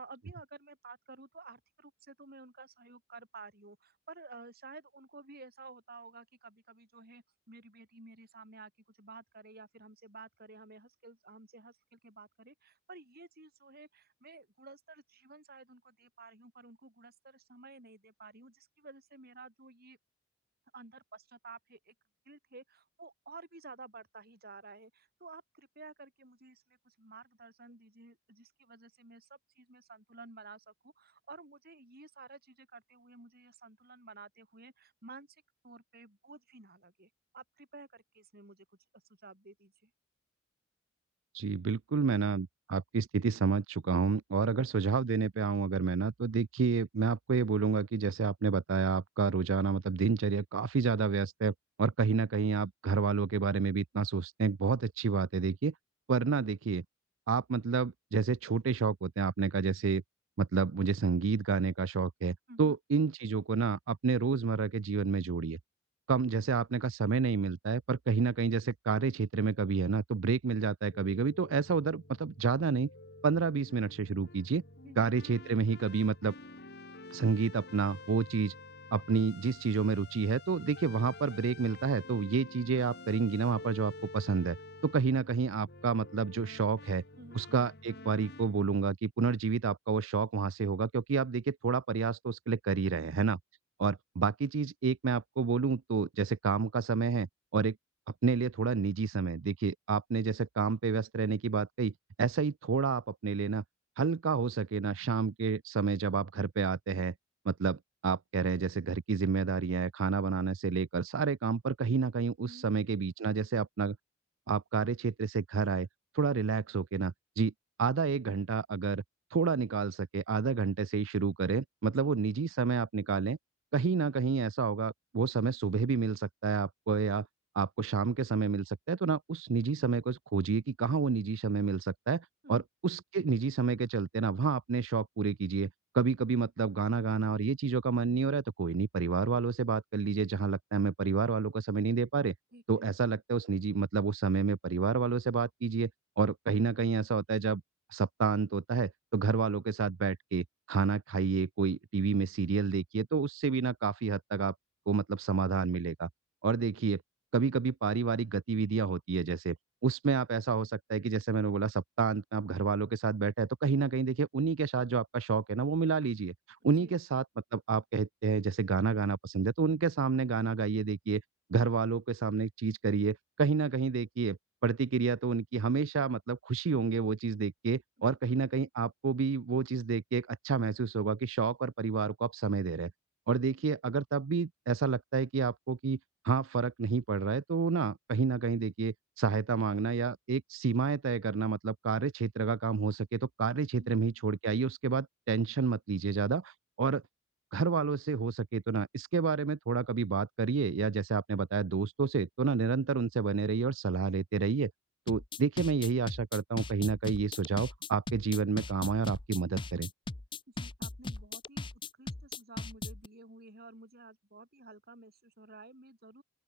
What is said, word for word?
अभी अगर मैं बात करूँ तो आर्थिक रूप से तो मैं उनका सहयोग कर पा रही हूँ। पर अ, शायद उनको भी ऐसा होता होगा कि कभी-कभी जो है मेरी बेटी मेरे सामने आके कुछ बात करे या फिर हमसे बात करे, हमें हँस के हमसे हँस-खेल के बात करे। पर ये चीज़ जो है मैं गुणस्तर जीवन शायद उनको दे पा रही हूँ, पर उनको गुणस्तर समय नहीं दे पा रही हूँ, जिसकी वज़ह से मेरा जो ये अंदर पश्चाताप है, एक गिल्ट है, वो और भी ज़्यादा बढ़ता ही जा रहा है। तो आप कृपया करके मुझे इसमें कुछ मार्गदर्शन दीजिए, जिसकी वज़ह से मैं सब चीज़ में संतुलन बना सकूँ और मुझे ये सारा चीज़ें करते हुए, मुझे ये संतुलन बनाते हुए मानसिक तौर पे बोझ भी ना लगे। आप कृपया करके इसमें मुझे कुछ अ, सुझाव दे दीजिए। जी, बिल्कुल, मैं ना आपकी स्थिति समझ चुका हूँ और अगर सुझाव देने पे आऊँ अगर मैं ना, तो देखिए, मैं आपको ये बोलूँगा कि जैसे आपने बताया आपका रोज़ाना मतलब दिनचर्या काफ़ी ज़्यादा व्यस्त है और कहीं न कहीं आप घरवालों के बारे में भी इतना सोचते हैं, बहुत अच्छी बात है देखिए। पर ना देखिए, आप मतलब जैसे छोटे शौक होते हैं, आपने कहा जैसे मतलब मुझे संगीत गाने का शौक है, हुँ, हुँ। तो इन चीज़ों को ना अपने रोज़मर्रा के जीवन में जोड़िए। कम जैसे आपने कहा समय नहीं मिलता है, पर कहीं न कहीं जैसे कार्य क्षेत्र में कभी है ना, तो ब्रेक मिल जाता है कभी-कभी, तो ऐसा उधर मतलब ज़्यादा नहीं, पंद्रह बीस मिनट से शुरू कीजिए। जी, जी। कार्य क्षेत्र में ही कभी मतलब संगीत अपना, वो चीज़ अपनी जिस चीज़ों में रुचि है, तो देखिए वहाँ पर ब्रेक मिलता है, तो ये चीज़ें आप करेंगी ना वहाँ पर जो आपको पसंद है, तो कहीं न कहीं आपका मतलब जो शौक है, हुँ, हुँ। उसका एक बारी को बोलूँगा कि पुनर्जीवित आपका वो शौक वहाँ से होगा क्योंकि आप देखिए थोड़ा प्रयास तो उसके लिए कर ही रहे हैं, है ना? और बाकी चीज़ एक मैं आपको बोलूँ तो जैसे काम का समय है और एक अपने लिए थोड़ा निजी समय। देखिए, आपने जैसे काम पे व्यस्त रहने की बात कही, ऐसा ही थोड़ा आप अपने लिए ना हल्का हो सके ना शाम के समय जब आप घर पे आते हैं, मतलब आप कह रहे हैं जैसे घर की ज़िम्मेदारियाँ हैं, खाना बनाने से लेकर सारे काम पर कहीं न कहीं उस हुँ, समय के बीच ना जैसे अपना आप कार्य क्षेत्र से घर आए, थोड़ा रिलैक्स होके ना जी, आधा एक घंटा अगर थोड़ा निकाल सके, आधा घंटे से ही शुरू करें। मतलब वो निजी समय आप निकालें, कहीं न कहीं ऐसा होगा वो समय सुबह भी मिल सकता है आपको या आपको शाम के समय मिल सकता है, तो ना उस निजी समय को खोजिए कि कहाँ वो निजी समय मिल सकता है हुँ, और उसके निजी समय के चलते ना वहाँ अपने शौक पूरे कीजिए। कभी-कभी मतलब गाना गाना और ये चीज़ों का मन नहीं हो रहा है तो कोई नहीं परिवार वालों से बात कर लीजिए, जहाँ लगता है मैं परिवार वालों को समय नहीं दे पा रहे, ठीक तो है। ऐसा लगता है उस निजी मतलब उस समय में परिवार वालों से बात कीजिए और कहीं न कहीं ऐसा होता है जब सप्ताहांत होता है, तो घर वालों के साथ बैठ के खाना खाइए, कोई टीवी में सीरियल देखिए, तो उससे भी ना काफ़ी हद तक आपको मतलब समाधान मिलेगा। और देखिए, कभी-कभी पारिवारिक गतिविधियाँ होती है जैसे, उसमें आप ऐसा हो सकता है कि जैसे मैंने बोला सप्ताहांत में आप घरवालों के साथ बैठे हैं, तो कहीं न कहीं देखिए उन्हीं के साथ जो आपका शौक है ना, वो मिला लीजिए। उन्हीं जी। के साथ मतलब आप कहते हैं जैसे गाना गाना पसंद है, तो उनके सामने गाना गाइए देखिए, घरवालों के सामने एक चीज़ करिए। कहीं न कहीं देखिए, प्रतिक्रिया तो उनकी हमेशा मतलब खुशी होंगे वो चीज़ देख के और कहीं न कहीं आपको भी वो चीज़ देख के एक अच्छा महसूस होगा कि शौक और परिवार को आप समय दे रहे हैं। और देखिए अगर तब भी ऐसा लगता है कि आपको कि हाँ, फ़र्क नहीं पड़ रहा है, तो ना कहीं न कहीं देखिए सहायता माँगना या एक सीमाएँ तय करना मतलब कार्य क्षेत्र का काम हो सके तो कार्य क्षेत्र में ही छोड़ के आइए, उसके बाद टेंशन मत लीजिए ज़्यादा और घर वालों से हो सके तो ना इसके बारे में थोड़ा कभी बात करिए या जैसे आपने बताया दोस्तों से, तो ना निरंतर उनसे बने रहिए और सलाह लेते रहिए। तो देखिए मैं यही आशा करता हूँ कहीं न कहीं ये सुझाव आपके जीवन में काम आए और आपकी मदद करें। जी, आपने बहुत ही उत्कृष्ट सुझाव मुझे दिए हुए हैं और मुझे आज बहुत ही हल्का महसूस हो रहा है। मैं ज़रूर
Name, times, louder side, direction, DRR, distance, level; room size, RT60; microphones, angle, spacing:
voice 1, 0.0-20.0 20.7-21.9 22.3-35.3 35.6-38.7 39.2-39.9 62.5-62.8 74.8-75.2 87.2-87.4 112.4-112.7 121.9-122.2 132.4-132.6 142.5-142.9 166.6-167.0 178.0-178.4 193.8-194.0 210.6-211.7 212.0-216.2, right 3 dB, 50° right, 5.9 m, -52 dB
voice 2, 41.3-55.7 56.1-56.8 57.3-60.0 60.4-65.6 66.1-72.9 73.2-74.6 75.0-76.3 77.1-78.5 78.9-84.6 84.8-87.0 87.3-93.4 93.8-97.3 97.5-97.8 98.2-101.9 102.2-103.6 104.0-107.1 107.5-114.0 114.5-115.9 116.1-117.5 117.8-119.0 119.3-123.4 123.7-127.3 127.5-135.7 135.9-142.3 142.7-145.9 146.2-147.6 147.9-154.5 154.9-156.1 156.4-157.0 157.3-159.6 159.8-167.2 167.5-171.2 171.5-174.4 174.6-182.9 183.3-186.0 186.2-197.0 197.5-204.7 205.1-209.9, right 5 dB, 75° right, 0.5 m, -29 dB
Sad Keys Song, 70.9-88.7, left 2 dB, 55° left, 7.1 m, -49 dB
sound 1, 205.1-213.1, left 3 dB, 25° left, 0.7 m, -39 dB
open air
head